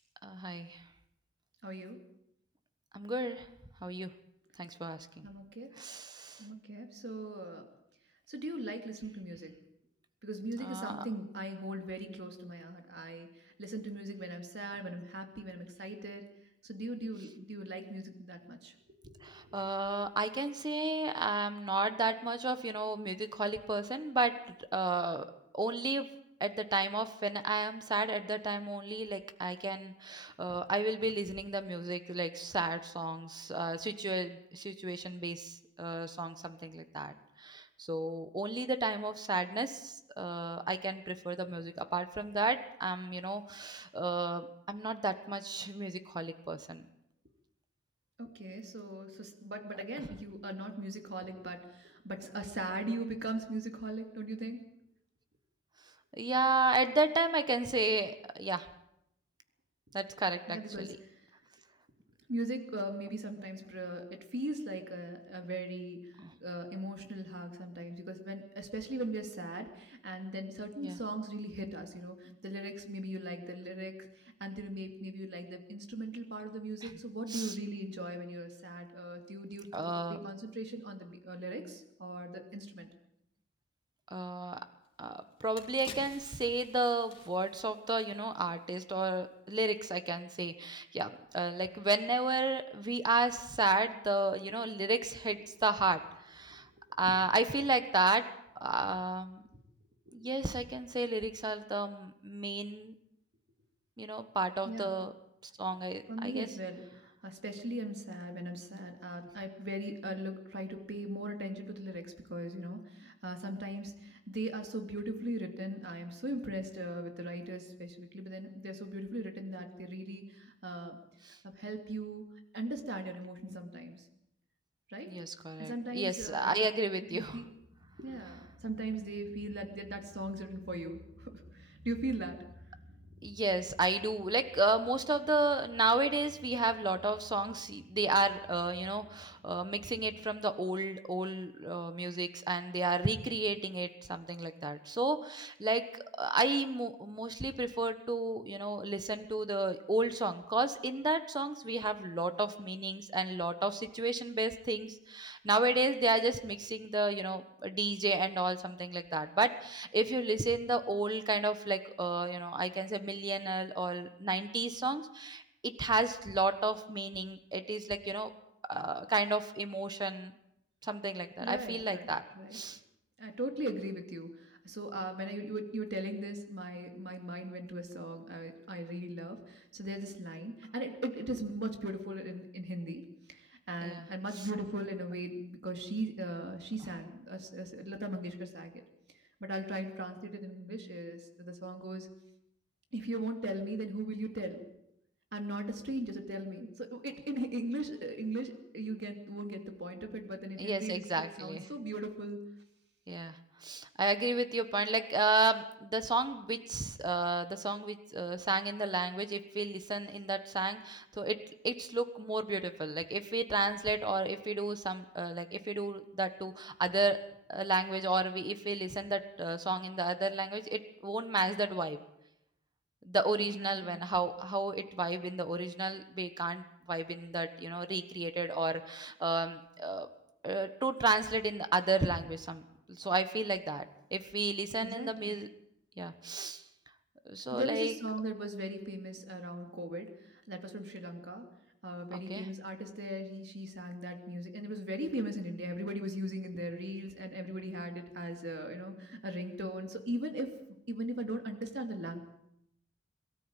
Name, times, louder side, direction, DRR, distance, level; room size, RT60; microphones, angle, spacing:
voice 1, 0.2-0.8 2.9-3.5 3.8-4.1 4.6-5.2 5.8-6.4 10.6-11.0 19.2-25.2 25.5-26.1 26.4-37.1 37.4-46.8 56.2-58.7 59.9-60.9 66.2-66.3 70.8-71.0 76.8-76.9 77.3-77.5 79.7-80.2 84.1-84.6 85.0-96.7 97.0-98.2 98.6-99.4 100.1-102.9 104.0-105.1 105.6-106.5 121.3-121.4 125.1-127.4 133.2-168.3 168.7-170.3 170.8-172.2 172.5-172.8 183.8-184.0 200.6-201.6 203.1-211.4 211.6-217.2 217.5-222.0 223.0-230.1 230.4-232.6 232.9-235.5 236.0-236.6 237.2-237.9 242.1-242.5, right 2 dB, 25° right, 11 dB, 1.3 m, -33 dB
voice 2, 1.6-2.0 5.2-5.7 6.4-7.7 8.3-9.5 10.2-16.2 16.6-18.7 19.0-19.1 19.4-19.6 48.2-54.6 60.5-60.9 62.3-66.0 66.4-82.9 97.0-97.1 104.6-105.0 106.1-121.0 121.6-122.2 122.5-124.1 124.9-125.1 125.6-126.7 127.1-127.5 128.0-132.4 171.4-172.6 173.2-183.0 183.3-188.7 189.4-192.1 192.9-194.6 195.3-201.0 201.4-202.4 223.4-224.0 234.8-235.4 237.5-241.4 241.8-250.5 250.9-252.2, right 1 dB, 65° right, 6 dB, 2.8 m, -39 dB
sound 1, 84.8-84.9 85.3-88.6 88.9-89.1, left 4 dB, 30° left, 3.6 m, -51 dB
sound 2, 127.6-140.3, left 1 dB, 80° right, 2.4 m, -56 dB
22.5 x 13.5 x 9.0 m, 0.77 s
head